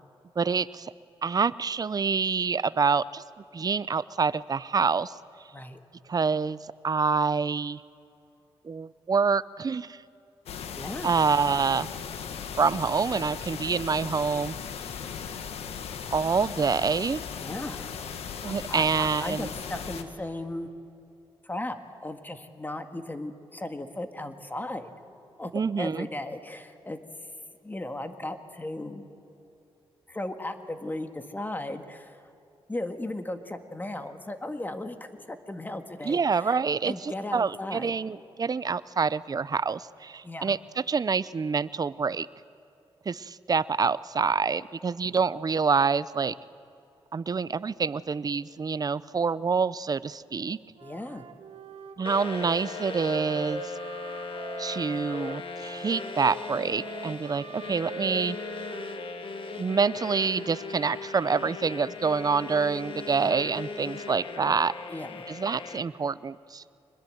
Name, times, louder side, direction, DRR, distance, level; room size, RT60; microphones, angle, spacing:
voice 1, 0.4-0.9 1.2-3.2 3.5-5.2 6.1-7.8 8.6-10.0 11.0-11.9 12.6-14.5 16.1-17.2 18.4-19.5 25.5-26.1 36.0-42.3 43.1-46.3 47.1-50.6 52.0-53.7 54.6-58.4 59.6-64.7 65.3-66.6, right 5 dB, 40° right, 18 dB, 0.6 m, -27 dB
sound 1, 10.5-20.0, left 7 dB, 90° left, 1.5 m, -37 dB
voice 2, 10.8-11.1 17.3-17.9 18.5-20.7 21.4-24.9 25.4-27.0 27.6-29.1 30.1-32.3 32.7-36.6 36.9-37.9 40.2-40.6 50.8-51.3 64.9-65.2, left 1 dB, 20° left, 7 dB, 1.8 m, -36 dB
Wind instrument woodwind instrument, 50.7-55.4 56.0-60.8, right 6 dB, 80° right, 1.3 m, -43 dB
sound 2, 52.0-65.8, left 4 dB, 60° left, 1.8 m, -38 dB
24.0 x 21.0 x 7.8 m, 2.8 s
cardioid pair, 75°, 10 cm